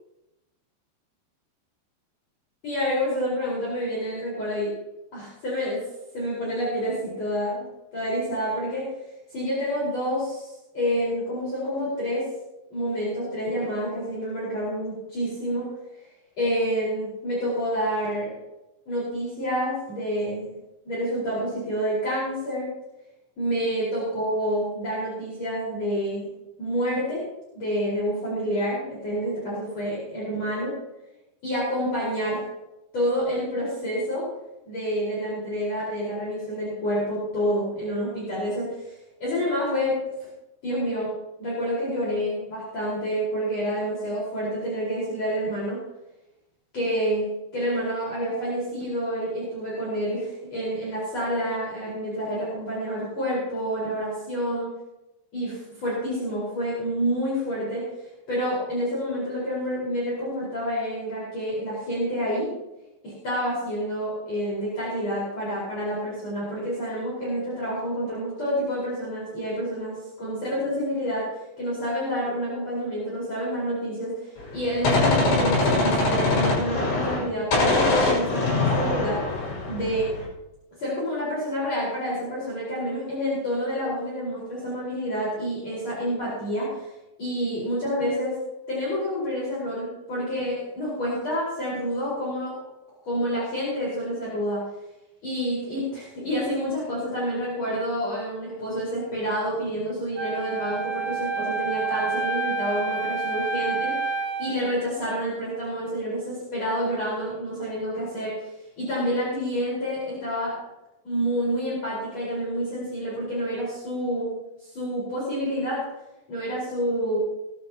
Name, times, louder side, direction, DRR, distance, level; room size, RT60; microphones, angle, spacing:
voice 1, 2.6-4.7 5.1-5.8 6.1-7.6 7.9-8.9 9.3-12.3 12.7-15.7 16.4-18.3 18.9-20.5 20.9-22.7 23.4-26.3 26.6-27.2 27.5-30.7 31.4-32.4 32.9-34.3 34.7-38.9 39.2-40.3 40.6-41.1 41.4-45.8 46.7-47.3 47.5-54.7 55.3-57.9 58.3-62.5 63.0-79.2 79.7-80.1 80.8-86.9 87.2-88.4 88.7-92.6 93.0-94.6 95.2-103.9 104.4-108.5 108.8-110.6 111.0-114.3 114.6-115.8 116.3-117.3, equal, 35° left, -6 dB, 5.7 m, -28 dB
Gunshot gunfire, 74.4-77.3 77.5-80.2, left 2 dB, 60° left, 8.2 m, -23 dB
Wind instrument woodwind instrument, 100.2-104.6, right 4 dB, 60° right, 5.1 m, -28 dB
21.5 x 13.0 x 3.0 m, 0.96 s
omnidirectional pair, 5.3 m